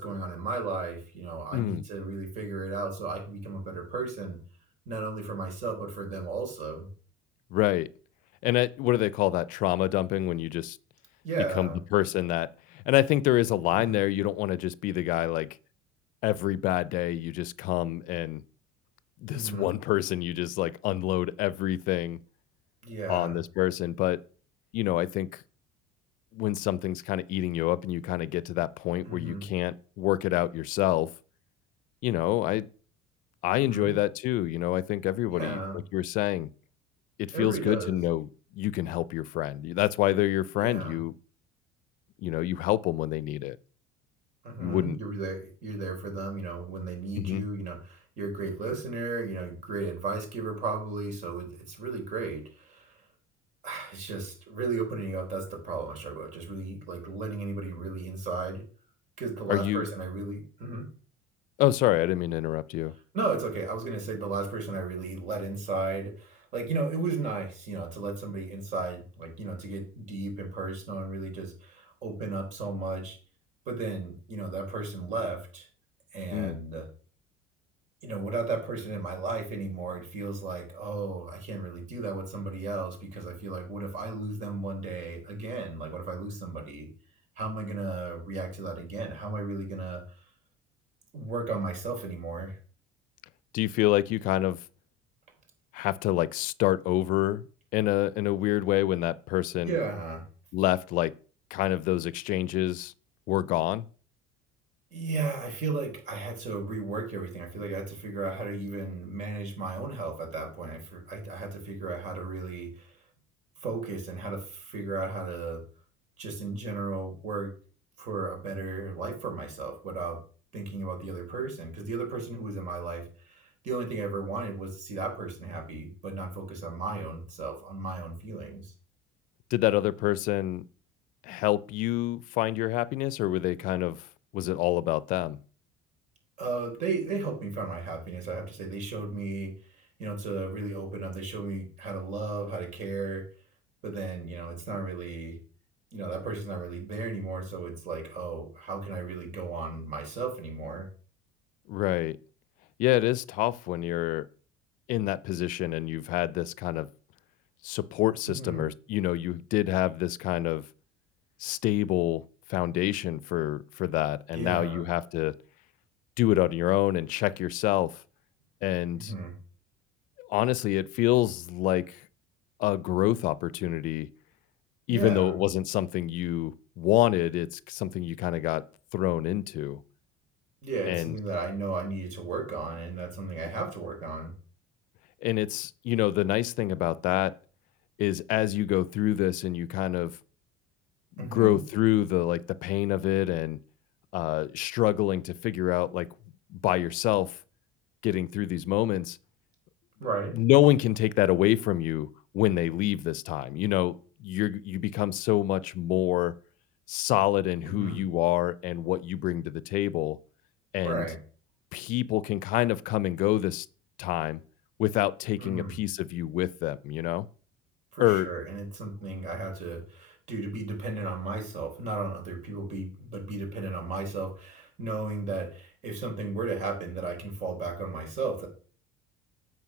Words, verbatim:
going on in my life, you know, I need Mm. to really figure it out so I can become a better person, not only for myself, but for them also. Right. And it what do they call that? Trauma dumping when you just become the Yeah. person that and I think there is a line there, you don't wanna just be the guy, like, every bad day you just come and this one Mhm. person, you just, like, unload everything on Yeah. this person, but, you know, I think when something's kinda eating you up and you kinda get to that point where you Mhm. can't work it out yourself, you know, I I enjoy Mhm. that too, you know, I think everybody, Yeah. like you were saying, it It feels really good to does. know you can help your friend. Y that's why they're your friend, Yeah. you you know, you help 'em when they need it. You Mhm. wouldn't You're there you're there for them, you know, when they need Mhm. you, you know, you're a great listener, you know, great advice giver probably, so it it's really great. It's just really opening up, that's the problem I struggle with, just really, like, letting anybody really inside, 'cause the Are last you person I really Mhm. Oh, sorry, I didn't mean to interrupt you. No, it's okay. I was gonna say the last person I really let inside, like, you know, it was nice, you know, to let somebody inside, like, you know, to get deep and personal and really just open up so much, but then, you know, that person left, Mm. and you know, without that person in my life anymore, it feels like, "Oh, I can't really do that with somebody else," because I feel like, "What if I lose them one day again? Like, what if I lose somebody? How am I gonna react to that again? How am I really gonna work on myself anymore?" Do you feel like you kind of have to, like, start over in a in a weird way when that person Yeah. left, like, kind of those exchanges were gone? Yeah, I feel like I had to rework everything. I feel like I had to figure out how to even manage my own health at that point. I for I I had to figure out how to really focus and how to figure out how to just in general work for a better life for myself without thinking about the other person, 'cause the other person who was in my life, the only thing I ever wanted was to see that person happy, but not focus on my own self, on my own feelings. Did that other person help you find your happiness, or were they kind of was it all about them? Uh, they they helped me find my happiness, I have to say. They showed me, you know, to really open up. They showed me how to love, how to care, but then, you know, it's not really you know, that person's not really there anymore, so it's like, "Oh, how can I really go on myself anymore?" Right. Yeah, it is tough when you're in that position and you've had this kind of support system or, Mhm. you know, you did have this kind of stable foundation for for that, and now you Yeah. have to do it on your own and check yourself, and Mhm. honestly, it feels like a growth opportunity, even though it Yeah. wasn't something you wanted, it's k something you kinda got thrown into. Yeah, it's And something that I know I needed to work on, and that's something I have to work on. And it's you know, the nice thing about that is as you go through this and you kind of grow Mhm. through the, like, the pain of it and, uh, struggling to figure out, like, by yourself, getting through these moments, Right. no one can take that away from you when they leave this time, you know, you're you become so much more solid in who Mhm. you are and what you bring to the table, and Right. people can kind of come and go this time without taking a Mhm. piece of you with them, you know? For Or sure, and it's something I had to do to be dependent on myself, not on other people, be but be dependent on myself, knowing that if something were to happen that I can fall back on myself, that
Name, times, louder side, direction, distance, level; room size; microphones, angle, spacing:
voice 1, 0.0-4.4 4.9-6.9 11.2-11.8 13.7-14.0 19.3-19.7 22.8-23.4 29.1-29.4 33.6-33.9 35.3-35.8 37.3-37.9 40.6-41.0 44.4-53.0 53.6-58.6 59.2-60.8 63.1-73.2 73.7-75.7 76.1-76.9 78.0-86.9 87.4-90.0 91.1-92.6 99.6-100.2 104.9-113.0 113.6-115.6 116.2-117.5 118.0-120.2 120.5-128.7 136.4-139.5 139.8-143.2 143.8-145.4 145.9-150.9 158.3-158.6 164.3-164.9 169.0-169.3 174.9-175.3 180.6-184.3 191.2-191.6 200.0-200.4 207.7-208.0 210.8-211.2 215.4-215.8 217.9-228.5, right 3 dB, 55° right, 3.6 m, -34 dB
voice 2, 1.5-1.8 7.5-7.9 8.4-10.8 11.5-15.5 16.2-18.4 19.2-22.2 23.1-24.2 24.7-25.4 26.3-31.1 32.0-32.7 33.4-36.5 37.2-41.1 42.2-43.6 44.6-45.0 47.2-47.4 59.5-59.8 61.6-62.9 76.3-76.6 93.5-94.6 95.7-97.5 97.7-99.8 100.5-101.1 101.5-102.9 103.3-103.9 129.5-130.6 131.2-134.1 134.3-135.4 151.7-152.2 152.8-154.3 154.9-156.9 157.6-160.6 161.4-162.2 162.5-165.3 166.2-168.0 168.6-169.1 170.2-172.0 172.6-174.1 174.9-178.6 178.9-179.8 180.9-181.2 185.2-187.3 188.0-190.1 191.2-193.6 194.1-196.1 196.5-197.4 198.0-199.2 200.3-202.1 202.3-206.3 206.9-210.2 210.7-211.1 211.7-213.7 214.0-214.4 214.8-217.3 218.0-218.3, left 15 dB, 65° left, 0.5 m, -27 dB
8.2 x 4.6 x 6.0 m
supercardioid pair, 100°, 15 cm